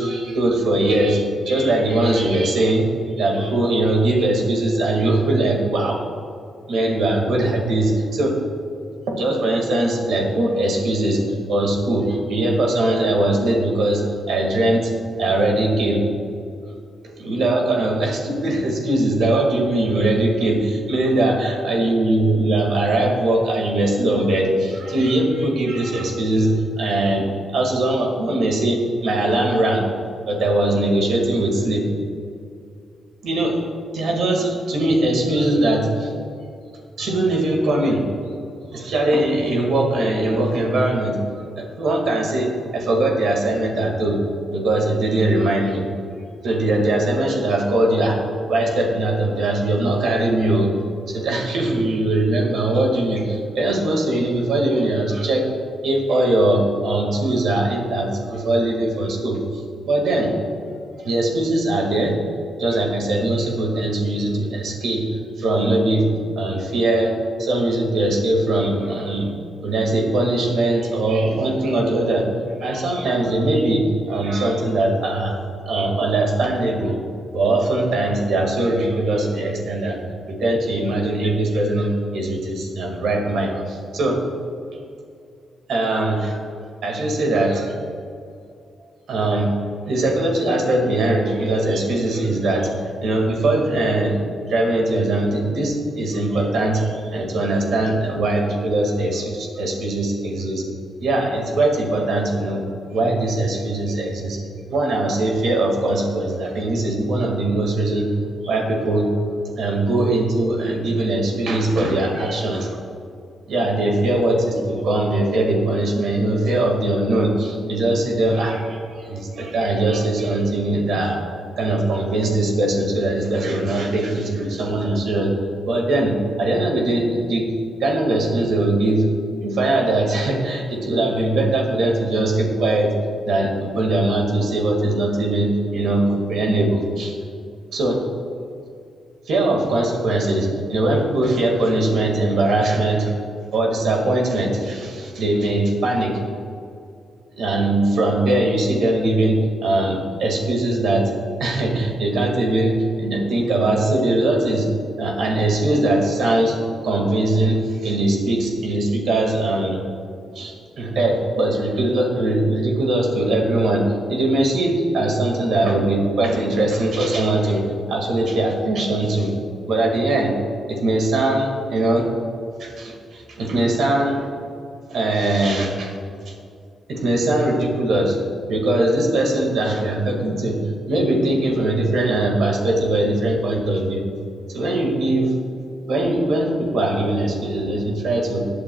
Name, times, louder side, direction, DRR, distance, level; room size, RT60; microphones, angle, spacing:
voice 1, 0.0-2.9 3.2-6.0 6.7-8.4 9.1-14.9 15.2-16.0 17.0-29.8 30.3-31.9 33.2-33.6 33.9-36.1 37.0-38.1 38.7-41.2 41.6-44.2 44.5-45.8 46.4-48.2 48.5-50.7 51.1-55.5 55.8-60.3 61.0-62.2 62.6-67.1 67.4-69.3 69.6-72.3 72.6-75.4 75.7-76.9 77.3-80.0 80.3-84.2 85.7-86.4 86.8-87.7 89.1-89.6 89.9-92.7 93.0-94.2 94.5-100.6 101.0-102.6 102.9-104.4 104.7-108.1 108.4-109.1 109.6-112.7 113.5-121.2 121.6-125.3 125.6-129.1 129.4-132.9 133.3-137.2 137.7-138.0 139.3-143.1 143.5-146.2 147.4-151.1 151.4-154.7 155.0-159.8 160.4-167.6 167.9-169.3 169.7-170.3 170.7-172.1 172.6-174.3 174.9-175.9 176.3-176.4 176.9-178.2 178.5-180.6 180.9-184.0 184.5-185.4 185.9-188.4, right 2 dB, 80° right, 1 dB, 1.9 m, -21 dB
16.5 x 8.7 x 2.3 m, 2.4 s
cardioid pair, 70°, 0 cm